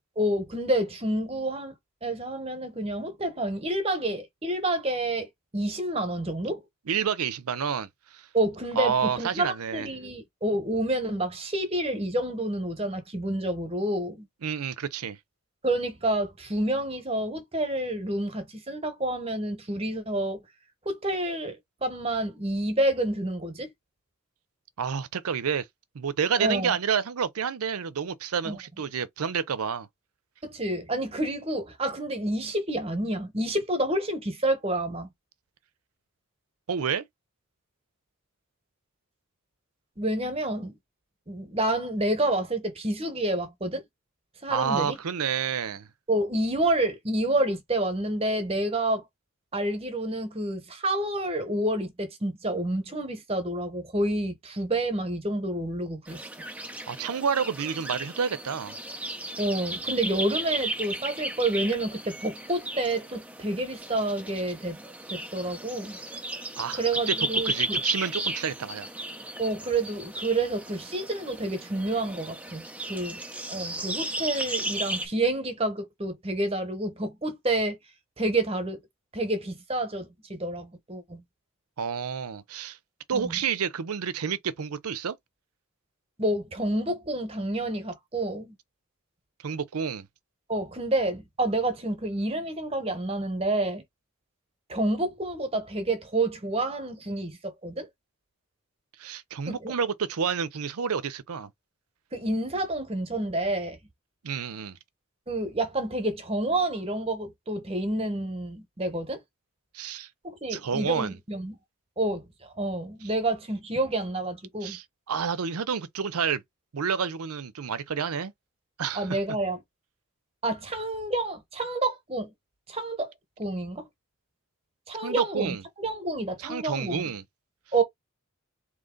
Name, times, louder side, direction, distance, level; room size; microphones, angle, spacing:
voice 1, 0.2-1.7 2.0-5.3 5.5-6.6 8.3-14.3 15.6-20.4 20.8-23.7 26.4-26.8 28.4-28.6 30.4-35.1 40.0-40.8 41.3-43.8 44.4-44.9 46.1-49.0 49.5-56.2 59.4-66.0 66.8-67.8 69.4-73.2 73.5-77.8 78.2-78.8 79.1-81.2 83.1-83.4 86.2-88.5 90.5-93.8 94.7-97.9 99.5-99.8 102.1-103.8 105.3-109.2 110.2-111.6 112.0-114.8 118.9-119.6 120.4-122.3 122.7-123.1 123.4-123.9 124.9-127.0 127.7-127.8, right 1 dB, 25° right, 1.0 m, -29 dB
voice 2, 6.9-8.2 8.8-9.9 14.4-15.2 24.8-25.7 25.9-29.9 36.7-37.0 44.5-45.9 56.9-58.7 66.6-66.8 67.1-67.2 67.5-68.9 81.8-82.8 83.1-85.2 89.4-90.1 99.0-101.5 104.2-104.8 109.7-110.1 110.5-111.2 114.6-116.4 116.7-118.3 118.8-119.2 125.0-125.6 126.4-127.2, right 6 dB, 85° right, 0.6 m, -29 dB
sound 1, 56.1-75.1, right 1 dB, 5° right, 0.5 m, -34 dB
3.9 x 2.8 x 3.8 m
head